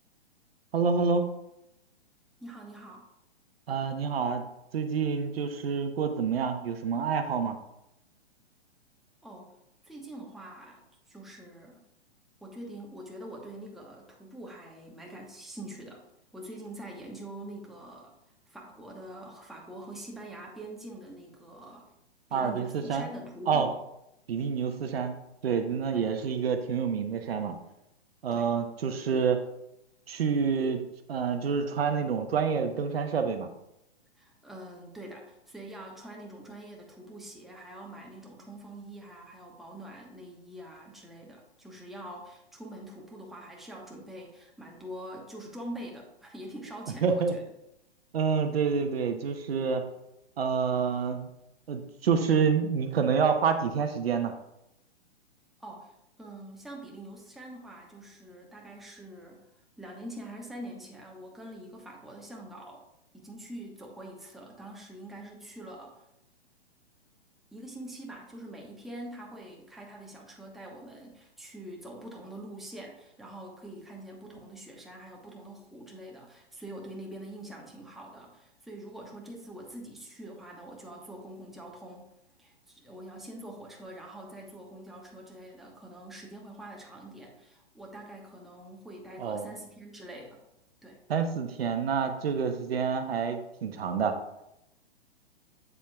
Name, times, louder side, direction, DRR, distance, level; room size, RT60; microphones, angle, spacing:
voice 1, 0.7-1.3 3.7-4.4 4.7-7.6 22.3-23.1 23.5-23.7 24.3-25.1 25.4-27.5 28.2-29.4 30.1-30.8 31.1-33.5 47.0-47.3 48.1-49.8 50.4-51.3 51.7-54.3 89.2-89.5 91.1-94.2, right 6 dB, 65° right, 6 dB, 1.0 m, -27 dB
voice 2, 2.4-3.0 9.2-9.5 9.8-11.8 12.4-16.1 16.3-18.1 18.5-21.9 22.3-23.8 25.9-26.1 28.3-28.5 34.2-47.4 55.6-59.5 59.8-62.9 63.1-66.0 67.5-82.1 82.4-90.4 90.8-91.0, right 1 dB, ahead, -2 dB, 1.1 m, -44 dB
8.5 x 7.1 x 2.3 m, 0.85 s
figure-of-eight pair, 120°, 33 cm